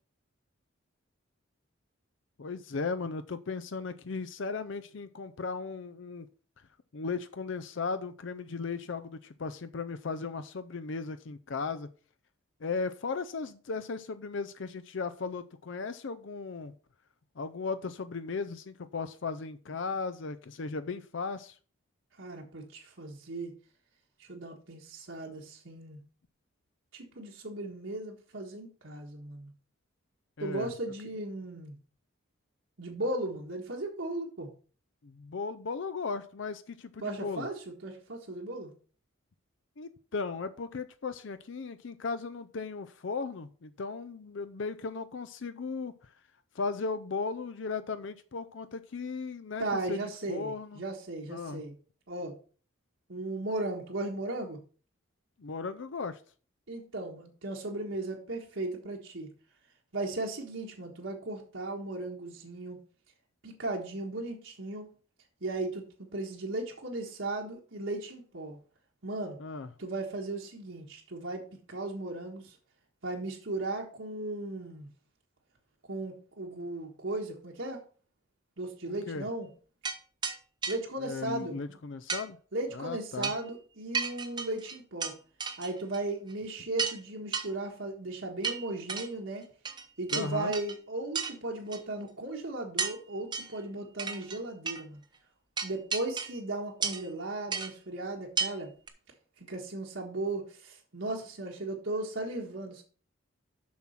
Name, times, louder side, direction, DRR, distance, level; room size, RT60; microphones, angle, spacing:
voice 1, 2.4-6.3 6.9-11.9 12.6-16.7 17.4-21.6 30.4-30.7 35.0-37.5 39.8-46.1 46.5-50.8 51.3-51.6 55.4-56.2 69.4-69.7 78.9-79.3 81.0-82.4 82.7-83.3 90.1-90.5, left 4 dB, 65° left, 12 dB, 0.5 m, -36 dB
voice 2, 22.2-23.5 24.2-26.0 26.9-29.5 30.4-31.8 32.8-34.5 37.0-38.7 49.6-51.7 52.1-52.3 53.1-54.6 56.7-59.3 59.9-62.8 63.4-64.9 65.4-68.6 69.0-69.4 69.8-72.6 73.0-74.9 75.9-77.8 78.6-79.5 80.7-81.8 82.5-85.1 85.6-89.4 90.0-95.0 95.6-98.7 99.4-102.8, right 2 dB, 70° right, 0 dB, 1.6 m, -36 dB
sound 1, 79.9-80.0 80.2-80.4 80.6-80.8 82.1-82.3 83.2-83.5 83.9-85.1 85.4-86.0 86.3-86.4 86.8-87.0 87.3-87.5 88.4-89.1 89.7-89.8 90.1-90.8 91.2-91.3 91.7-91.8 92.8-93.0 93.3-93.6 94.0-94.4 94.7-94.8 95.6-96.4 96.8-97.1 97.5-97.7 98.4-98.5 98.9-99.0, right 5 dB, 20° right, 0.7 m, -33 dB
7.2 x 6.2 x 5.7 m, 0.41 s
head